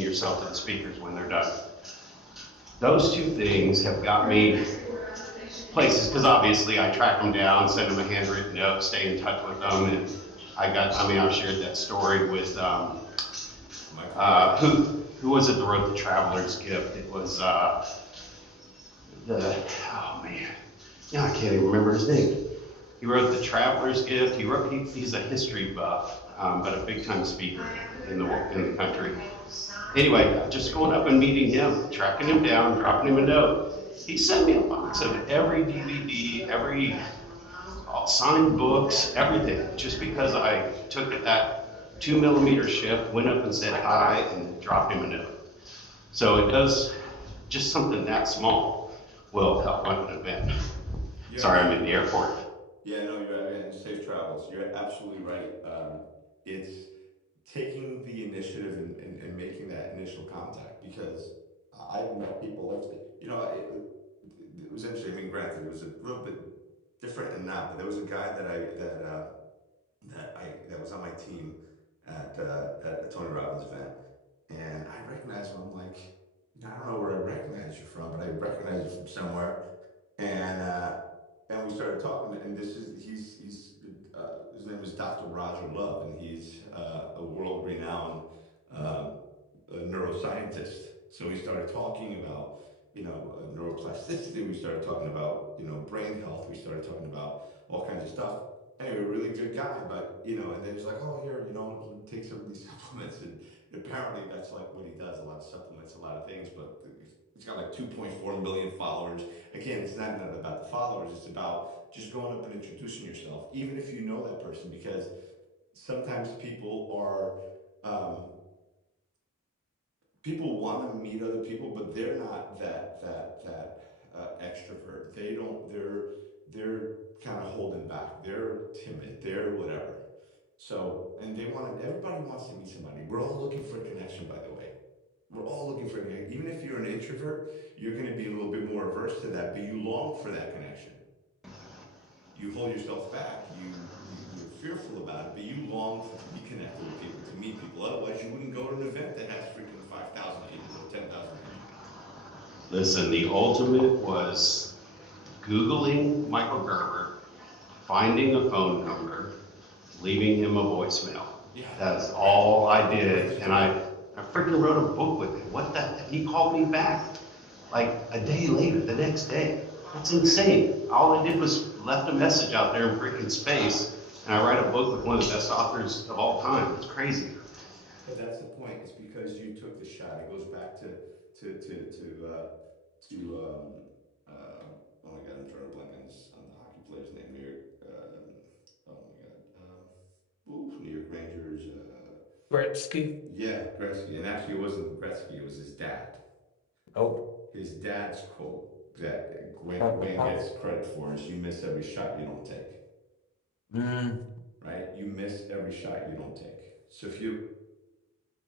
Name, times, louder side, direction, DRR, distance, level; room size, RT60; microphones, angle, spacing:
voice 1, 0.0-45.3 45.6-49.0 49.3-52.3 141.4-141.8 143.7-144.3 146.8-147.0 150.7-150.8 151.5-161.3 161.8-163.7 164.1-178.1, equal, ahead, -3 dB, 0.5 m, -26 dB
voice 2, 13.9-14.5 51.3-52.1 52.8-56.0 56.5-56.9 57.5-61.3 61.7-63.8 64.4-66.5 67.0-69.3 70.0-71.5 72.0-73.9 74.5-76.1 76.5-79.5 80.2-81.0 81.5-89.1 89.7-92.7 92.9-98.3 98.8-106.9 107.3-115.3 115.7-117.3 117.8-118.3 120.2-126.0 126.5-126.9 127.2-130.0 130.6-134.7 135.3-140.9 142.3-151.6 161.5-161.8 162.2-162.4 162.9-163.7 178.1-181.0 181.3-182.5 183.1-183.8 184.3-184.7 185.0-187.6 187.8-188.3 188.9-189.9 190.5-192.2 193.3-196.1 197.5-198.6 198.9-202.6 204.6-207.3, right 1 dB, 75° right, -2 dB, 0.9 m, -36 dB
voice 3, 192.5-193.1 196.9-197.2 199.8-200.3 203.7-204.2, left 6 dB, 85° left, 8 dB, 0.3 m, -28 dB
3.5 x 3.2 x 2.4 m, 1.0 s
head